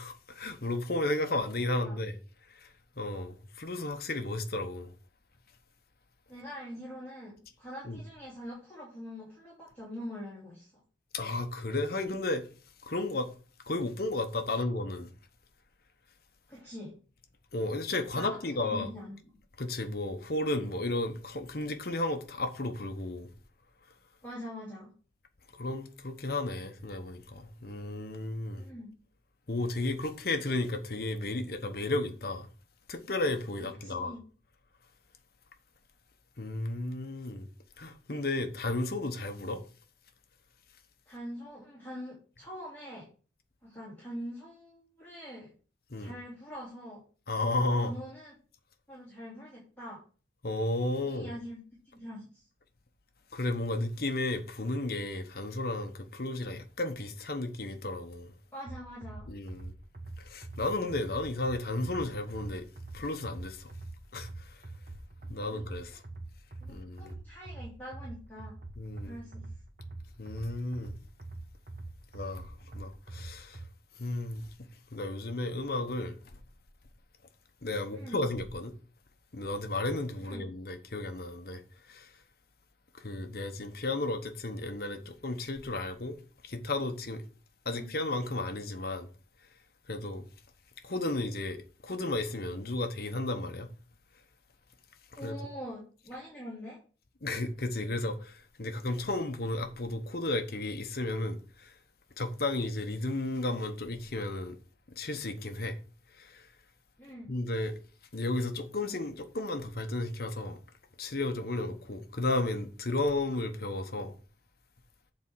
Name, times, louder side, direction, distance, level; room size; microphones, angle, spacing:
voice 1, 0.0-2.2 2.5-4.9 7.8-8.0 11.1-12.5 12.8-13.3 13.6-15.1 17.5-18.9 19.6-23.3 25.5-28.6 29.5-32.5 32.9-34.1 36.4-37.5 37.8-39.6 45.9-46.1 47.3-47.9 50.4-51.3 53.3-58.3 59.3-59.7 60.2-62.7 62.9-63.7 64.1-64.6 65.3-66.0 66.7-67.2 68.8-69.2 70.2-70.9 72.1-73.6 74.0-74.5 74.9-76.2 77.6-78.7 79.3-81.6 81.9-82.1 83.0-86.2 86.4-87.2 87.6-89.1 89.9-90.3 90.8-93.7 95.2-95.3 97.2-101.7 102.2-104.6 105.0-105.8 106.2-106.5 107.3-107.7 108.1-110.6 111.0-114.1, left 2 dB, 50° left, 1.0 m, -33 dB
voice 2, 6.3-10.7 14.5-14.6 16.5-16.9 18.1-19.2 24.2-24.9 28.6-28.9 33.8-34.2 41.1-43.0 43.6-45.5 46.0-47.0 47.7-48.3 48.9-50.0 51.0-52.5 58.5-59.3 65.5-65.6 66.6-68.5 69.0-69.6 77.9-78.2 80.2-80.5 87.7-87.9 95.2-96.8 107.0-107.3, equal, 10° left, 2.8 m, -44 dB
sound 1, 58.7-73.7, right 2 dB, 45° right, 1.2 m, -45 dB
8.2 x 4.3 x 6.2 m
head